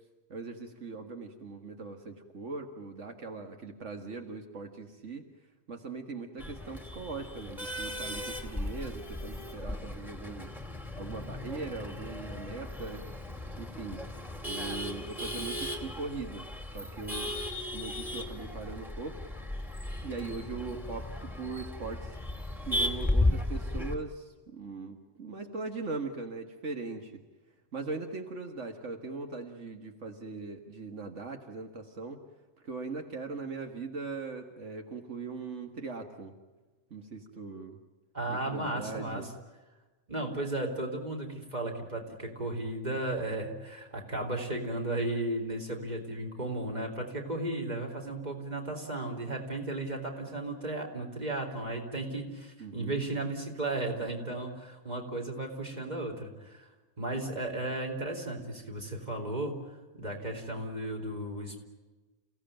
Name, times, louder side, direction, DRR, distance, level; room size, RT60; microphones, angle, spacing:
voice 1, 0.3-5.2 5.7-10.5 10.9-13.0 13.6-14.0 14.4-16.4 16.7-17.4 17.7-19.2 20.0-22.2 22.7-27.2 27.7-32.2 32.6-36.4 36.9-37.8 38.3-39.3 52.6-53.0, right 3 dB, 80° right, 5 dB, 2.1 m, -40 dB
Male speech man speaking / Laughter / Chatter, 6.4-23.9, left 1 dB, ahead, 2.3 m, -35 dB
voice 2, 38.1-39.3 40.1-56.7 57.0-59.6 59.9-61.6, right 2 dB, 35° right, 3 dB, 4.0 m, -35 dB
29.0 x 17.0 x 9.0 m, 1.2 s
omnidirectional pair, 1.2 m